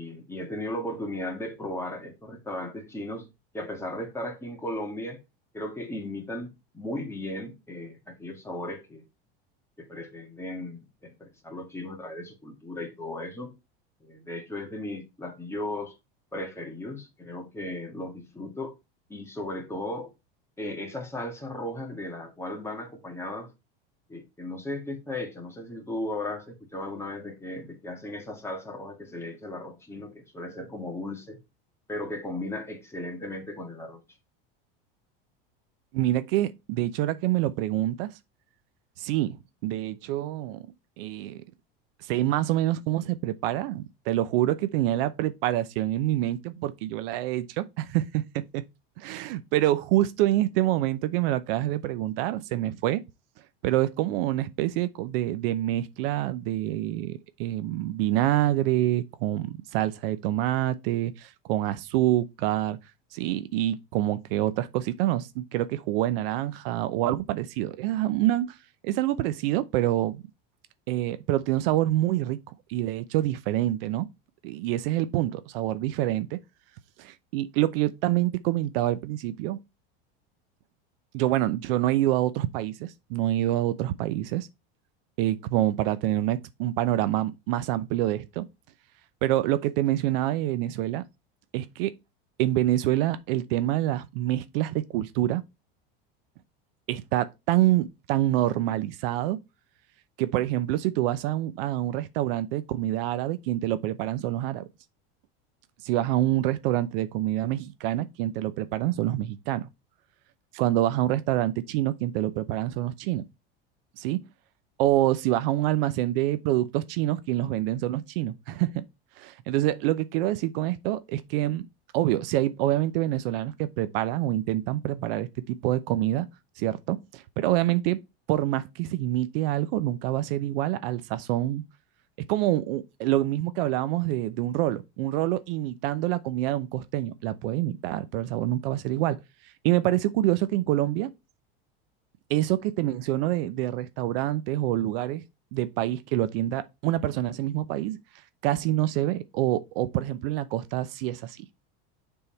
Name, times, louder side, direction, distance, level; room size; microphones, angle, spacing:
voice 1, 0.0-3.3 3.5-5.2 5.5-9.0 9.8-13.6 14.0-15.9 16.3-18.7 19.1-20.1 20.6-23.5 24.1-31.4 31.9-34.0, left 1 dB, 10° left, 1.7 m, -36 dB
voice 2, 35.9-38.2 39.0-40.7 41.0-41.4 42.0-48.6 49.0-53.0 53.6-62.8 63.1-68.6 68.8-70.2 70.9-72.4 72.7-74.1 74.4-76.4 77.0-79.6 81.1-84.5 85.2-88.4 89.2-91.0 91.5-92.0 92.4-95.4 96.9-99.4 100.2-104.7 105.8-109.7 110.5-113.2 114.0-114.3 114.8-118.8 119.2-121.7 121.9-126.3 126.6-128.0 128.3-131.6 132.3-139.2 139.6-141.1 142.3-145.2 145.5-148.0 148.4-151.4, right 14 dB, 70° right, 0.7 m, -26 dB
6.9 x 3.7 x 4.4 m
supercardioid pair, 125°, 29 cm